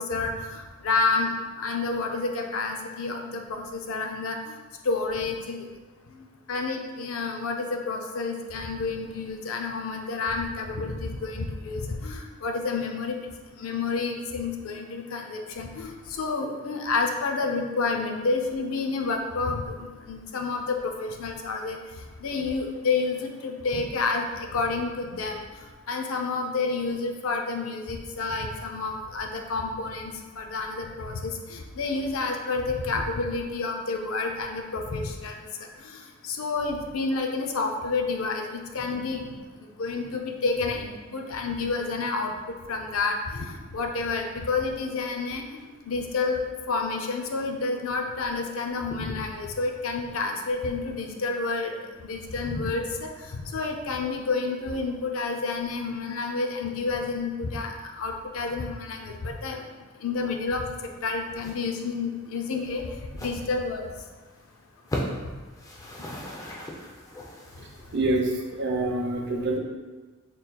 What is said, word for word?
processor, RAM, and the what is the capacity of the processor and the storage, and it, uh, what is the processor is can going to use, and how much the RAM capability is going to use, what is the memory bits- memory sim is going to be consumption. So mm, as per the requirement, there should be in a workflow. Some of the professionals are there, they use they use it to take as according to them, and some of they use it for the music side, some of other components for the another process, they use as per the capability of their work and the professionals. So it's been like in a software device which can be going to be taken an input and give us an output from that, whatever, because it is an a digital formation, so it does not understand the human language, so it can translate into digital word digital words, so it can be going to input as an a human language and give as input a- output as a human language, but the, in the middle of the sector it can be using using a digital words. Yes, uh, totally.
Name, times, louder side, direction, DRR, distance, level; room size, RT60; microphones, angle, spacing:
voice 1, 0.0-1.3 1.6-4.5 4.9-5.7 6.5-13.2 13.6-21.8 22.2-25.4 25.9-35.5 36.2-39.4 39.8-42.3 42.7-51.7 52.0-52.9 53.3-59.6 60.0-60.7 61.0-62.8 63.2-63.9, left 3 dB, 70° left, 3 dB, 0.5 m, -29 dB
sound 1, 60.8-61.0 61.3-61.6 61.9-62.0 62.5-62.6 63.1-63.4 63.9-64.0 64.2-64.4 64.8-65.2 65.5-68.0, left 1 dB, 15° left, 0.4 m, -36 dB
voice 2, 67.9-69.6, right 2 dB, 55° right, 1 dB, 0.6 m, -26 dB
4.1 x 3.7 x 2.2 m, 1.3 s
head